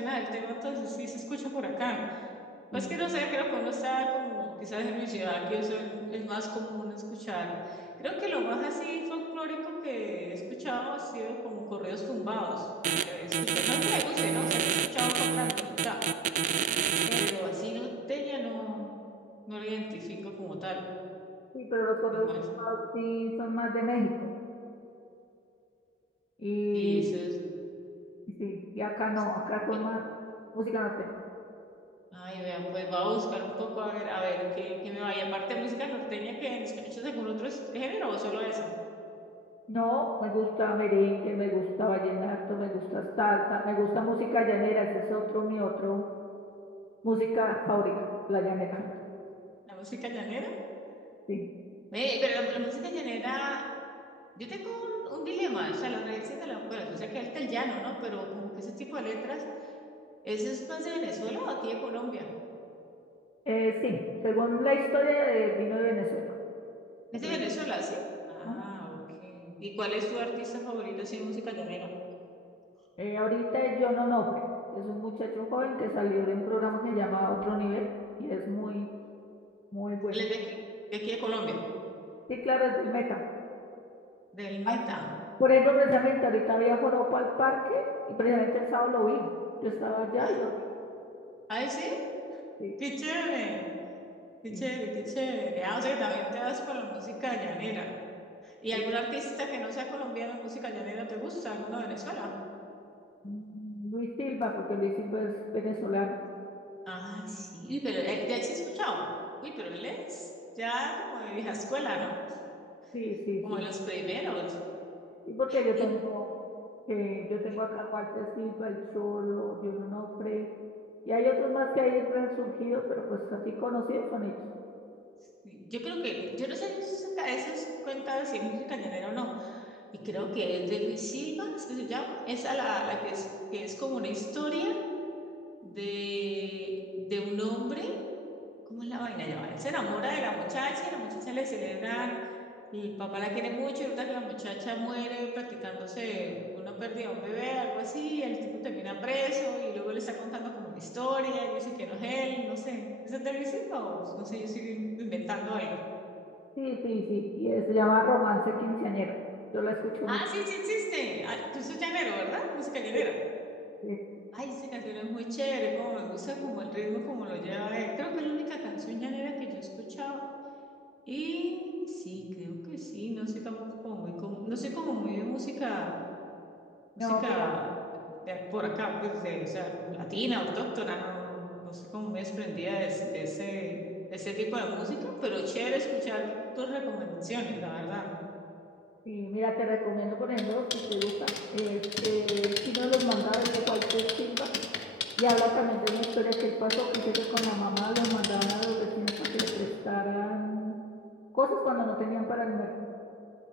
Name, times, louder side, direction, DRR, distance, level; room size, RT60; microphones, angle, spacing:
voice 1, 0.0-2.3 2.7-12.7 13.0-16.0 17.2-18.9 19.5-20.8 22.1-22.4 26.7-27.4 32.1-38.7 49.7-50.5 51.9-53.6 54.4-59.4 60.2-62.3 67.1-68.0 68.3-71.9 80.1-80.4 80.9-81.6 84.3-85.1 90.2-90.4 91.5-92.0 92.3-92.4 92.8-93.7 94.4-98.0 98.4-102.3 106.9-109.1 109.4-110.3 110.6-112.2 113.4-114.5 115.5-115.9 125.4-129.8 130.0-133.3 133.5-134.8 135.6-137.9 138.7-142.2 142.7-155.8 160.1-163.1 164.3-170.2 171.1-176.0 177.0-177.7 178.2-188.1, equal, ahead, -3 dB, 1.9 m, -34 dB
sound 1, 12.8-13.0 13.3-17.3, right 8 dB, 45° right, 0.3 m, -28 dB
voice 2, 21.5-22.3 22.6-24.3 26.4-27.0 28.4-30.0 30.5-31.1 39.7-46.0 47.0-47.9 48.3-48.9 51.3-51.4 63.5-66.2 67.2-67.4 68.4-68.7 73.0-74.4 74.7-77.8 78.2-78.9 79.7-80.2 82.3-83.2 84.7-84.8 85.4-89.3 89.6-90.5 92.6-92.7 94.5-94.7 98.7-98.8 103.2-106.1 112.9-113.6 115.3-116.2 116.9-120.5 121.1-124.3 156.6-159.1 159.5-160.2 162.9-163.0 163.8-164.0 177.0-177.5 189.1-194.5 195.2-200.7 201.3-202.8, left 1 dB, 30° left, 0 dB, 0.7 m, -29 dB
sound 2, 190.4-195.4 195.7-196.4 196.7-197.5 197.8-199.5, left 6 dB, 70° left, 0.8 m, -33 dB
14.5 x 9.7 x 4.2 m, 2.8 s
head